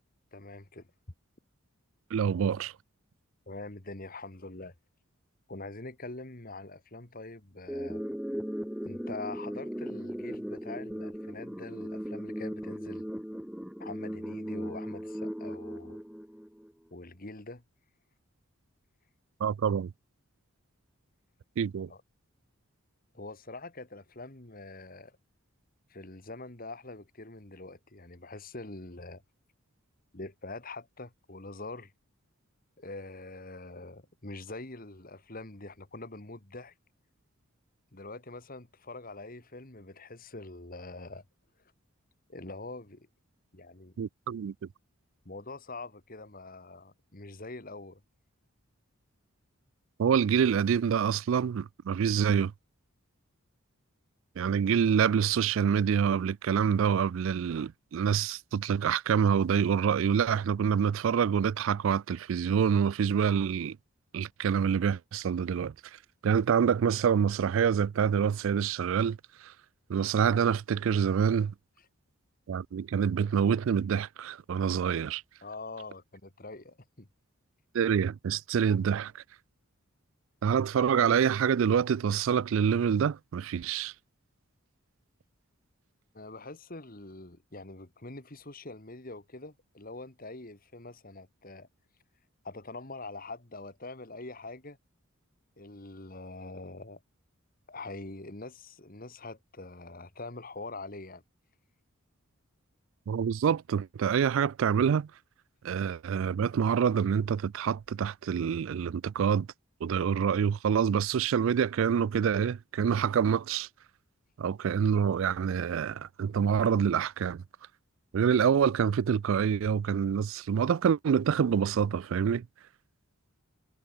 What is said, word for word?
تمام كده. الأخبار. تمام الدنيا الحمد لله. كنا عايزين نتكلم عن الافلام. طيب آه، انت حضرت الجيل بتاع الالفينات ده، الافلام اللي كانت بتنزل، محمد هنيدي واحمد السقا و... والجيل ده. اه طبعا، أكيد. هو الصراحة كانت الافلام آه، في الزمن ده احلى بكتير من دلوقتي. يعني بحس ال- الافيهات حتى والهزار آه، مش زي الافلام دي. احنا كنا بنموت ضحك. دلوقتي مثلا تتفرج على اي فيلم بتحس ال- اللي هو بي- يعني بيتكلم كده. موضوع صعب كده، ما مش زي الأول. هو الجيل القديم ده أصلا مفيش زيه. يعني الجيل اللي قبل السوشيال ميديا وقبل الكلام ده وقبل ال- الناس تطلق أحكامها وده يقول رأيه، لا احنا كنا بنتفرج ونضحك على التلفزيون ومفيش بقى ال... الكلام اللي بيحصل ده دلوقتي. يعني انت عندك مثلا مسرحية زي بتاعة الواد سيد الشغال. المسرحية دي أنا أفتكر زمان يعني كانت بتموتني من الضحك وأنا صغير. اه كانت رايقة. هستيريا هستيريا الضحك. تعال اتفرج على اي حاجة دلوقتي توصلك للليفل ده، مفيش. انا بحس ال... يعني بكمن في سوشيال ميديا وكده، اللي هو انت اي في مثلا هت... هتتنمر على حد او هتعمل اي حاجة، ال... هي... الناس الناس هت... هتعمل حوار عليه يعني. هو بالظبط انت اي حاجة بتعملها آه، آه، بقيت معرض ان انت تتحط تحت ال... الانتقاد، وده يقول رأيه وخلاص. بس السوشيال ميديا كأنه كده ايه، كأنه حكم ماتش، او كأنه يعني آه، انت معرض للأحكام. غير الأول كان في تلقائية، وكان الناس الموضوع كان متاخد ببساطة، فاهمني؟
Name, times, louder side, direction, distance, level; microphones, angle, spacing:
voice 1, 0.3-0.9 3.5-4.7 5.5-8.0 8.8-13.0 13.8-16.0 16.9-17.6 21.9-22.0 23.1-25.1 25.9-29.2 30.1-31.9 32.8-36.7 37.9-41.2 42.3-43.1 43.5-43.9 45.3-48.0 75.4-77.1 86.1-91.7 92.4-94.8 95.6-97.0 97.7-101.2, left 2 dB, 40° left, 2.0 m, -44 dB
voice 2, 2.1-2.7 19.4-19.9 21.6-21.9 44.0-44.5 50.0-52.5 54.4-63.8 64.1-65.7 66.2-69.2 69.9-71.5 72.5-75.2 77.7-79.1 80.4-83.9 103.1-105.1 105.6-109.5 109.8-113.7 114.4-117.4 118.1-122.4, right 7 dB, 65° right, 0.3 m, -26 dB
sound 1, 7.7-16.7, equal, 5° right, 0.7 m, -37 dB
head